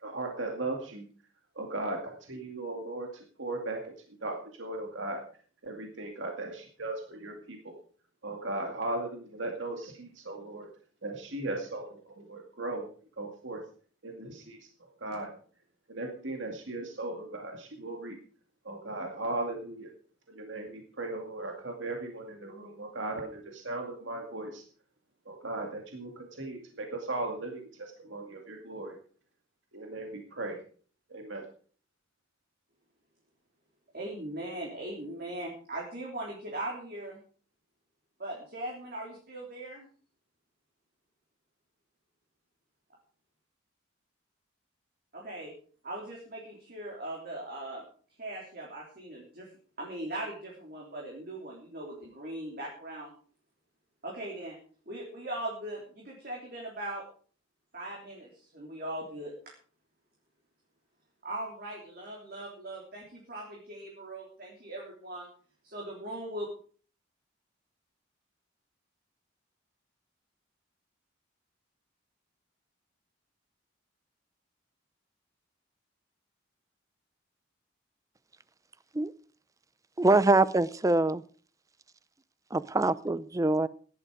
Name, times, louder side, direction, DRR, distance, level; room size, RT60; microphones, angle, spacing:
voice 1, 0.0-1.1 1.6-3.9 4.2-5.2 5.6-7.8 8.2-10.7 11.0-12.9 13.2-13.6 14.0-14.7 15.0-15.3 15.9-18.2 18.6-19.9 20.3-24.6 25.3-29.0 29.7-30.6 31.1-31.5, right 2 dB, 65° right, 2 dB, 2.3 m, -37 dB
voice 2, 33.9-37.2 38.2-39.9 45.1-45.5 45.8-47.8 48.2-49.5 49.8-53.1 54.0-54.6 54.9-57.0 57.7-59.5 61.2-65.3 65.6-66.5, right 1 dB, 50° right, -2 dB, 3.4 m, -39 dB
voice 3, 80.0-81.2 82.5-83.7, right 2 dB, 15° right, 17 dB, 0.5 m, -24 dB
16.5 x 11.0 x 4.9 m, 0.43 s
head